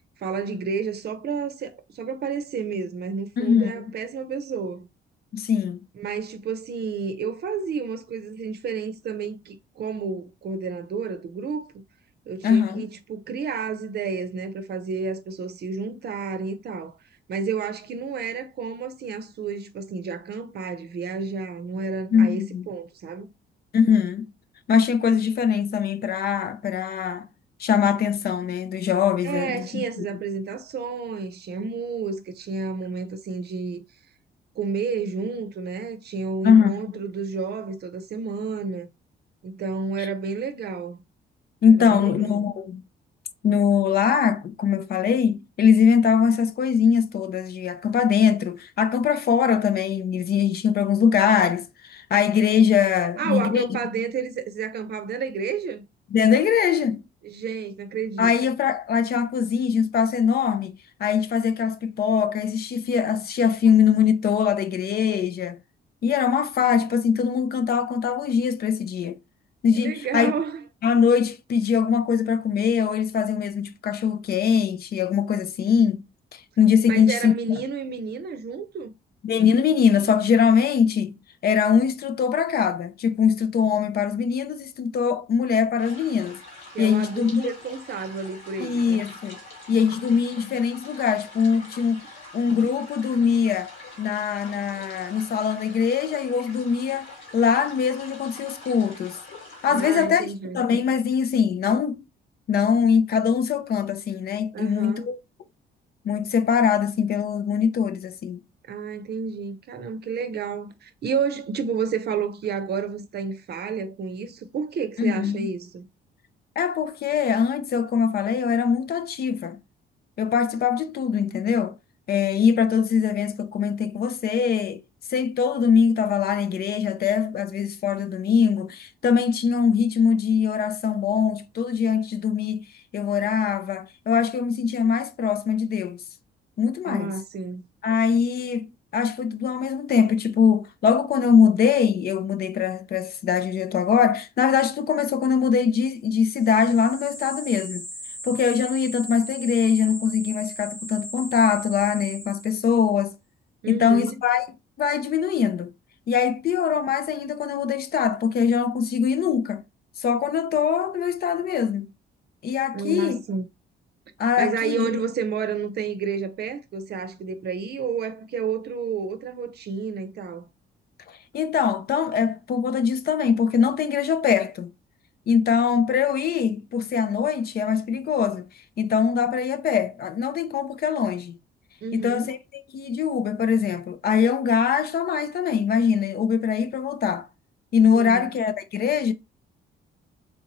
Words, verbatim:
Fala de igreja só pra, ser- só pra aparecer mesmo, mas no fundo é a Uhum, péssima pessoa. sim. Mas, tipo assim, eu fazia umas coisas assim, diferentes também, que como coordenadora do grupo, eu tinha que, Aham. tipo, criar as ideias, né, pra fazer as pessoas se juntarem e tal. Mas eu acho que não era como, assim, as suas, tipo assim, de acampar, de viajar, não era a esse Uhum. ponto, sabe? Uhum. Mas tinha coisas diferentes também para para chamar a atenção, né, dos jovens, eh, É, dos... tinha essas apresentações, tinha música, tinha momento, assim, de comer junto, né? Tinha o Aham. encontro dos jovens toda semana. Então, era bem legal. Era bem Então, legal. no, no lá, como eu falei, eles inventavam essas coisinhas todas de acampa dentro, acampa fora também, eles iam, a gente ia para alguns lugares. A igreja, Ah, o minha igreja, acampar dentro, eles, eles acampavam dentro da igreja? dentro da igreja. Gente, não acredito. Aí eu pra, lá tinha uma cozinha, tinha um espaço enorme. Aí a gente fazia aquelas pipocas, assistia, fi- assistia filme no monitor lá da igreja. E era uma farra, tipo assim, todo mundo cantava, contava os dias para esse dia. Que De- Aí legal. à noite pedia alguma coisa para comer, ou eles faziam mesmo, tipo, cachorro quente, alguma coisa assim. No dia Mas seguinte, era sim, menino e menina junto? menino e menina, só que geralmente era um instrutor para cada. Tipo, um instrutor homem para os meninos e instrutor mulher para as meninas. Que E é a o gente adulto dormia. responsável ali por eles, né? Isso. E a gente dormia em diferentes lugares. Tipo, um, tinha um, um grupo dormia na, na, no salão da igreja e o outro dormia lá mesmo onde aconteciam os cultos. Às vezes Ah, até junto entendi. também, mas em, assim, não, não em cada um no seu canto, assim, né? E muito, Aham. muito separado, assim, pelos monitores, assim. Ah, entendi. Caramba, que legal. E hoje, tipo, você falou que agora você está em falha com isso. Por que que você acha Uhum. isso? É porque antes, eu, como eu falei, eu era muito ativa. Eu participava de tudo, entendeu? É, ia para todos esses eventos que eu comentei com você. Sempre todo domingo estava lá na igreja, até às vezes fora do domingo. Também tinha um ritmo de oração bom, tipo, todo dia antes de dormir eu orava. Eu acho que eu me sentia mais próxima de Deus, muito Ah, mais. sim. Aí, acho que foi tudo ao mesmo tempo. Tipo, logo quando eu mudei, eu mudei para para essa cidade onde eu tô agora. Na verdade, tudo começou quando eu mudei de, de cidade lá no meu estado mesmo. Porque eu já não ia tanto mais para igreja, não conseguia mais ficar com tanto contato lá, né, com as pessoas. Então, isso Uhum. vai, vai diminuindo. E aí piorou mais ainda quando eu mudei de estado, porque eu já não consigo ir nunca. Só quando eu tô no meu estado mesmo. E Ah, aqui, sim. Mas aí onde aqui você mora não tem igreja perto que você acha que dê pra ir? Ou é porque é outro, outra rotina e tal? Então, então, é por conta disso também, porque não tem igreja perto. Então, para eu ir, por ser à noite, é mais perigoso. Então, não dá para ir a pé. Ah, não tem como porque é longe. Então, eu Uhum. sempre tenho que ir de Uber, por exemplo. Aí é um gasto a mais também. Imagina, Uber para ir e para voltar. E no horário Sim. que é da igreja,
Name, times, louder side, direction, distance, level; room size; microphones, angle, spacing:
voice 1, 0.2-4.9 6.0-11.8 12.3-17.0 17.3-23.3 29.2-33.8 34.6-38.9 39.4-41.0 41.8-42.4 53.0-55.8 57.2-58.3 69.7-70.6 76.9-78.9 86.7-89.0 99.7-100.6 104.5-105.0 108.7-115.9 136.9-137.6 153.6-154.2 162.7-163.5 164.4-170.5 181.8-182.3 187.9-188.3, right 5 dB, 55° right, 0.6 m, -30 dB
voice 2, 3.4-3.9 5.3-5.8 12.4-12.8 22.1-22.6 23.7-24.3 24.7-27.3 27.6-30.0 36.4-36.8 40.0-40.1 41.6-42.8 43.4-53.7 56.1-57.0 58.2-60.7 61.0-65.6 66.0-69.2 69.6-70.3 70.8-76.0 76.3-77.6 79.2-81.2 81.4-86.4 86.8-87.5 88.6-89.4 89.7-92.0 92.3-93.7 94.0-97.1 97.3-99.2 99.6-102.0 102.5-105.2 106.0-108.4 115.0-115.5 116.6-119.6 120.2-121.8 122.1-124.8 125.1-132.7 132.9-136.0 136.6-137.1 137.8-147.8 148.2-153.2 153.7-154.5 154.8-155.7 156.1-159.6 160.0-161.9 162.4-163.2 164.2-165.0 171.1-174.7 175.3-178.5 178.8-181.4 181.9-182.4 182.7-187.3 187.7-189.1, left 7 dB, 50° left, 0.4 m, -22 dB
sound 1, 85.8-100.1, left 2 dB, 80° left, 1.6 m, -44 dB
sound 2, 146.3-152.9, equal, 10° left, 0.9 m, -38 dB
3.6 x 2.6 x 2.9 m
cardioid pair, 90°, 20 cm